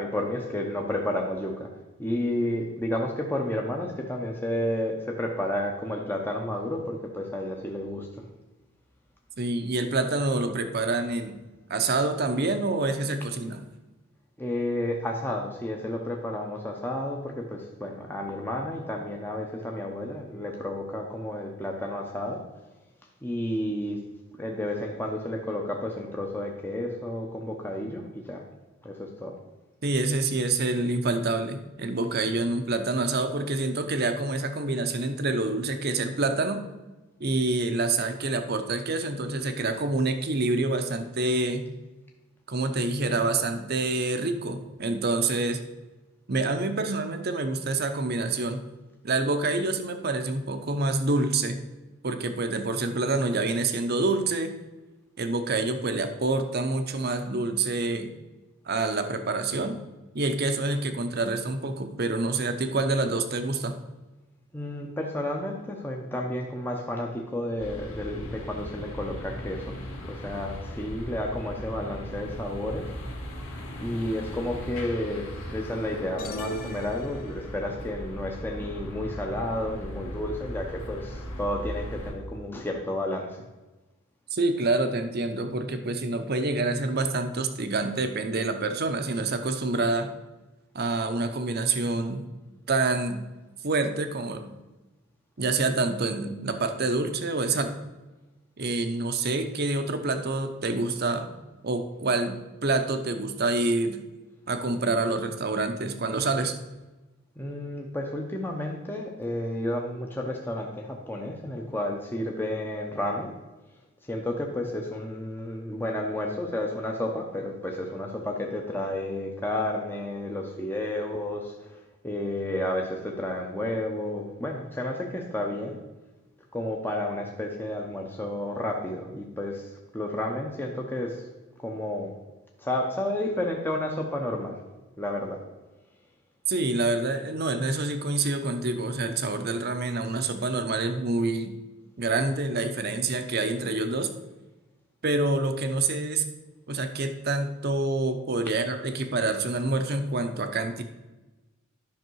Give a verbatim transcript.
California es que no preparamos yuca. Y digamos que por mi hermana es que también se, se prepara como el plátano maduro porque pues a ella sí le gusta. Sí, ¿y el plátano lo preparan en asado también o ese se cocina? Eh, asado, sí, ese lo preparamos asado porque pues bueno, a mi hermana y también a veces a mi abuela le provoca como el plátano asado y eh, de vez en cuando se le coloca pues un trozo de queso con bocadillo y ya, eso es todo. Sí, ese sí es el infaltable, el bocadillo en un plátano asado, porque siento que le da como esa combinación entre lo dulce que es el plátano y la sal que le aporta el queso, entonces se crea como un equilibrio bastante, como te dijera, bastante rico. Entonces, me- a mí personalmente me gusta esa combinación. La del bocadillo sí me parece un poco más dulce, porque pues de por sí el plátano ya viene siendo dulce, el bocadillo pues le aporta mucho más dulce a la preparación y el queso es el que contrarresta un poco, pero no sé a ti cuál de las dos te gusta. Mm, Personalmente soy también como más fanático de, del- de cuando se le coloca queso. O sea, sí le da como ese balance de sabores y es como que esa es la idea. Uno al comer algo esperas que no esté ni muy salado ni muy dulce, ya que pues todo tiene que tener como un cierto balance. Sí, claro, te entiendo, porque pues si no puede llegar a ser bastante hostigante, depende de la persona, si no está acostumbrada a una combinación tan fuerte como ya sea tanto en la parte dulce o de sal. Eh, no sé qué otro plato te gusta o cuál plato te gusta ir a comprar a los restaurantes cuando sales. Mm, Pues últimamente eh, he ido a muchos restaurantes japonés en el cual sirven ramen. Siento que pues es un buen almuerzo, o sea, es una sopa, pero pues es una sopa que te trae carne, los fideos, eh, a veces te traen huevo. Bueno, se me hace que está bien como para una especie de almuerzo rápido. Y pues los ramen siento que es como, sa- sabe diferente a una sopa normal, la verdad. Sí, la verdad, eh, no, en eso sí coincido contigo. O sea, el sabor del ramen a una sopa normal es muy grande, la diferencia que hay entre ellos dos. Pero lo que no sé es, o sea, qué tanto podría equipararse un almuerzo en cuanto a cantidad.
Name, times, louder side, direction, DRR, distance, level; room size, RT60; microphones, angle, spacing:
voice 1, 0.0-1.7 2.0-8.1 14.4-22.4 23.2-24.0 24.4-28.4 28.8-29.4 64.5-69.7 70.0-72.9 73.8-83.5 107.4-113.3 114.1-121.8 122.0-125.8 126.5-131.3 131.6-132.1 132.6-134.6 135.0-135.4, left 1 dB, 10° left, 0 dB, 0.8 m, -31 dB
voice 2, 9.4-11.4 11.7-13.6 29.8-36.6 37.2-41.7 42.5-45.6 46.3-48.6 49.0-51.6 52.0-54.5 55.2-58.1 58.7-59.8 60.1-63.8 84.3-90.1 90.7-92.2 92.7-93.2 93.6-94.5 95.4-97.7 98.6-101.3 101.6-104.0 104.5-106.5 136.5-141.5 142.0-144.1 145.0-146.2 146.7-150.8, right 3 dB, 50° right, 8 dB, 0.8 m, -27 dB
sound 1, 67.6-82.1, equal, 75° left, 2.1 m, -38 dB
sound 2, 76.2-77.7, left 1 dB, 45° left, 0.8 m, -38 dB
10.5 x 5.9 x 4.6 m, 1.1 s
head